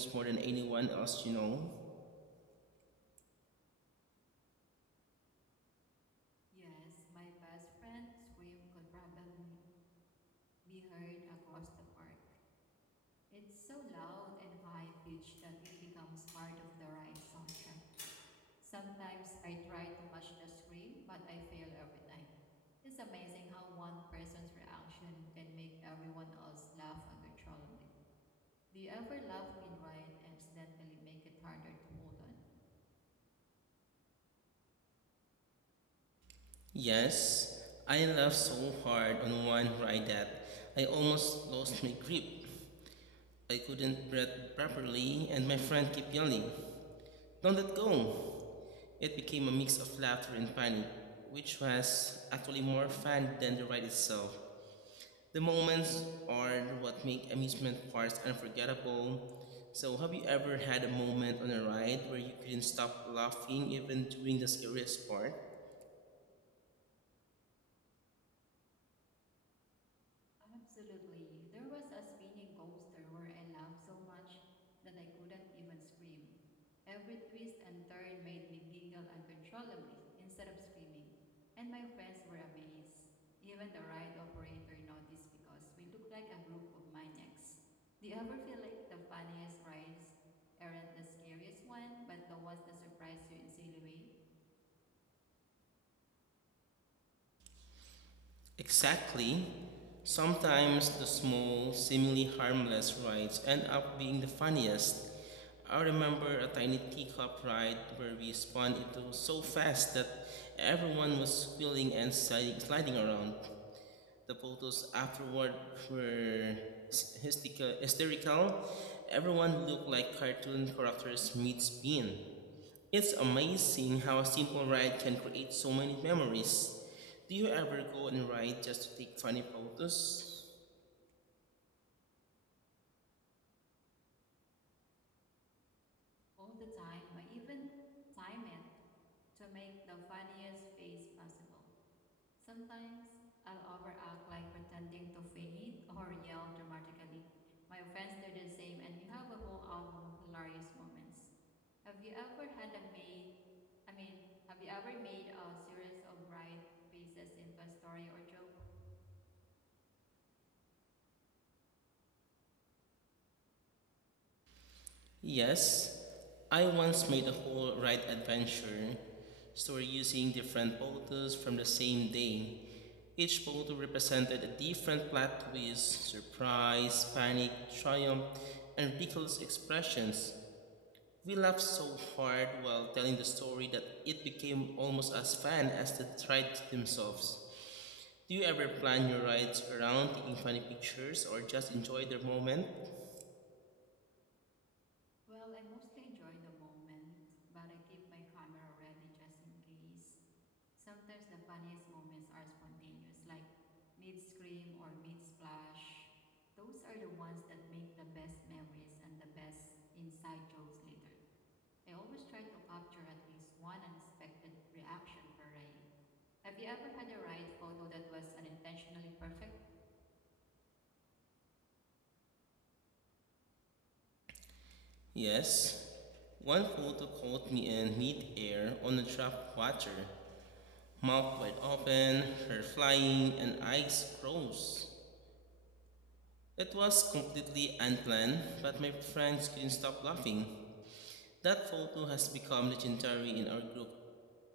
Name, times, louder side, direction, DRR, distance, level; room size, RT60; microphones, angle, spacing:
voice 1, 0.0-1.7 36.7-37.5 37.9-43.1 43.5-46.8 47.4-48.4 48.7-50.9 51.3-54.4 54.7-59.2 59.5-65.3 97.8-98.0 98.6-99.5 100.0-114.0 114.3-122.2 122.9-130.5 164.7-164.9 165.2-165.9 166.5-169.0 169.2-172.9 173.2-180.3 181.2-192.7 224.7-224.8 225.1-225.9 226.4-230.1 230.7-234.9 236.6-240.5 240.8-243.9, right 5 dB, 55° right, 8 dB, 0.5 m, -36 dB
voice 2, 6.5-9.6 10.6-12.2 13.3-17.8 18.7-22.3 22.8-27.8 28.7-32.4 70.4-74.4 74.8-76.3 76.9-81.1 81.6-82.9 83.4-85.2 85.4-87.5 88.0-90.0 90.6-94.1 136.4-137.7 138.2-138.6 139.3-141.7 142.5-143.1 143.4-147.2 147.7-151.1 151.8-153.3 153.9-154.2 154.5-156.6 156.9-158.7 195.3-197.2 197.5-200.0 200.9-203.4 204.0-206.1 206.6-209.5 209.9-211.1 211.9-215.8 216.4-219.5, equal, 5° left, -2 dB, 1.7 m, -54 dB
sound 1, 13.6-13.9 14.6-15.8 16.3-16.5 16.8-16.9 17.1-18.3, left 1 dB, 40° left, 3.5 m, -57 dB
14.0 x 7.2 x 6.7 m, 2.5 s
head